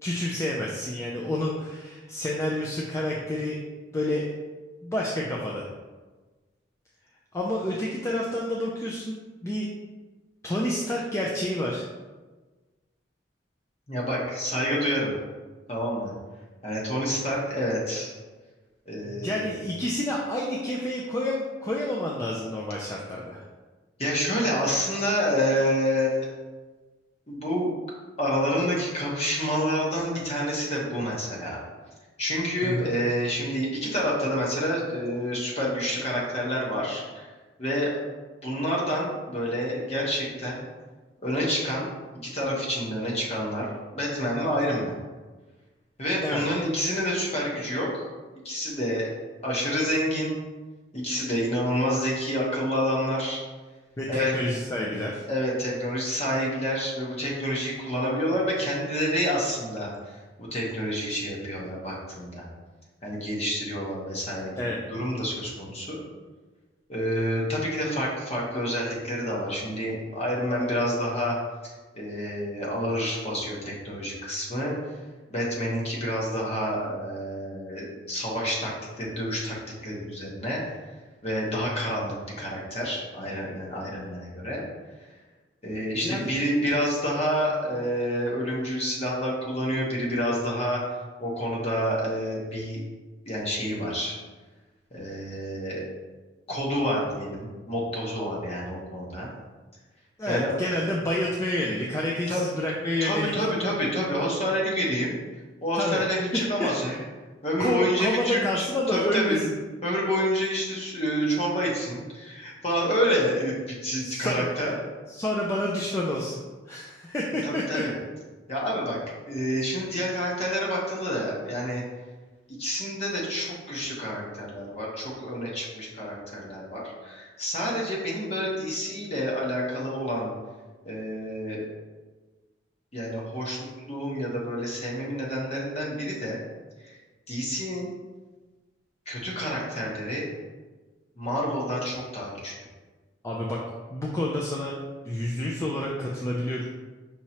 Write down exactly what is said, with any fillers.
küçümseyemezsin. Yani onun senaryosu, karakteri böyle başka kafada. Ama öteki taraftan da bakıyorsun, bir Tony Stark gerçeği var. Ya bak, saygı duyarım. Tamam mı? Yani Tony Stark, evet. Ee, Yani ikisini aynı kefeye koyam koyamaman lazım normal şartlarda. Ya şöyle aslında, ee, bu aralarındaki kapışmalardan bir tanesi de bu mesela. Çünkü Hı hı. ee, şimdi iki tarafta da mesela ee, süper güçlü karakterler var. Ve bunlardan böyle gerçekten öne çıkan, iki taraf için de öne çıkanlar Batman ve Iron Man. Ve Evet. bunların ikisinin de süper gücü yok. İkisi de aşırı zengin. İkisi de inanılmaz zeki, akıllı adamlar. Ve Evet, teknoloji sahibiler. evet, teknoloji sahibiler ve bu teknolojiyi kullanabiliyorlar ve kendileri aslında bu teknolojiyi şey yapıyorlar baktığında. Yani geliştiriyorlar vesaire gibi bir Evet. durum da söz konusu. Ee, tabii ki de farklı farklı özellikleri de var. Şimdi Iron Man biraz daha e, ağır basıyor teknoloji kısmı. Batman'inki biraz daha e, savaş taktikleri, dövüş taktikleri üzerine ve daha karanlık bir karakter Iron Man, Iron Man'e göre. E, işte Yani biri biraz daha e, ölümcül silahlar kullanıyor, biri biraz daha o konuda e, bir yani şeyi var. E, Kodu var diyelim, mottozu var yani o konuda. Yani evet, genelde bayıltmaya yönelik, tabii hareketsiz bırakmaya tabii tabii yönelik. tabii tabii hastaneye gideyim. O Tabii. hastaneden hiç çıkamasın. Ömrü Ko boyunca komada küçük kalsın ama tabii tabii ölmesin. ömrü boyunca işte sü- e, çorba içsin falan öyle e, bir çi- So- karakter. Sonra bana düşman olsun. Tabii tabii. Ya abi bak, e, şimdi diğer karakterlere baktığında da yani ikisinde de çok güçlü karakterler var. Çok öne çıkmış karakterler var. Sadece benim böyle D C ile alakalı olan e, yani hoşnutluğum ya da böyle sevmemin nedenlerinden biri de D C'nin kötü karakterleri Marvel'dan çok daha güçlü. Abi bak, bu konuda sana yüzde yüz olarak katılabiliyorum.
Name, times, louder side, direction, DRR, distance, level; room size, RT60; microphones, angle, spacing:
voice 1, 0.0-3.6 3.9-4.2 4.8-5.7 7.3-9.7 10.4-11.9 19.0-23.4 32.6-32.9 46.2-46.5 54.0-55.3 64.6-64.8 86.0-86.4 100.2-103.3 105.8-106.0 106.6-107.0 107.6-109.4 114.0-114.7 115.1-116.4 116.7-117.8 143.2-143.6 143.9-144.8 145.0-146.7, left 1 dB, 15° left, -3 dB, 0.4 m, -29 dB
voice 2, 13.9-15.1 15.7-16.1 16.6-18.1 18.9-19.5 24.0-26.3 27.3-27.7 28.2-31.6 32.2-37.3 37.6-38.0 38.4-40.6 41.2-41.9 42.1-43.7 43.9-44.9 46.0-48.1 48.4-49.1 49.4-50.4 50.9-53.4 54.1-54.3 55.3-62.5 63.0-66.0 66.9-71.4 71.6-75.0 75.3-80.8 81.2-84.6 85.0-85.1 85.6-92.8 93.3-94.2 94.9-95.8 96.5-99.3 100.3-100.6 102.3-102.4 103.0-105.1 105.6-106.9 107.4-109.4 109.8-114.7 117.4-117.9 118.5-119.0 119.3-121.8 122.5-130.3 130.8-131.6 132.9-136.4 136.8-137.0 137.3-137.9 139.1-140.3 141.2-142.5, equal, 35° left, -4 dB, 1.1 m, -28 dB
5.6 x 3.0 x 2.8 m, 1.3 s
head